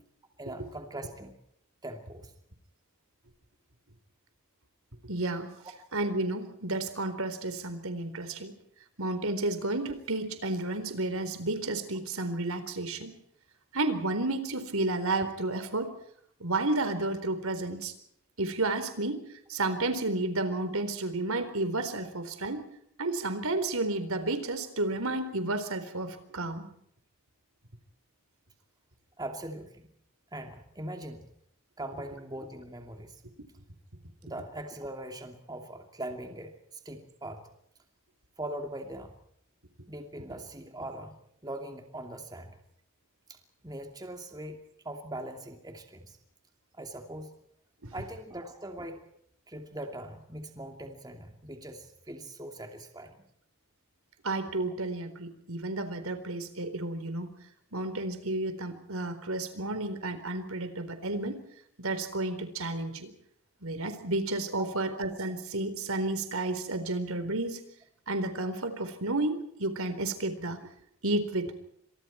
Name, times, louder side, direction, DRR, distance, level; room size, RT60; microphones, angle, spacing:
voice 1, 0.4-1.3 1.8-2.3 29.2-29.9 30.3-31.3 31.8-33.2 34.2-37.4 38.4-39.1 39.9-42.6 43.3-46.2 46.7-47.4 47.9-49.0 49.5-53.2 64.6-64.7, right 1 dB, 20° right, 4 dB, 2.6 m, -41 dB
voice 2, 5.0-5.5 5.9-8.5 9.0-13.2 13.7-15.9 16.4-17.9 18.4-19.2 19.5-22.6 23.0-26.7 54.2-57.3 57.7-61.4 61.8-63.1 63.6-67.7 68.1-70.7 71.0-71.5, right 2 dB, 75° right, 9 dB, 4.1 m, -31 dB
29.0 x 26.5 x 4.5 m, 0.69 s
head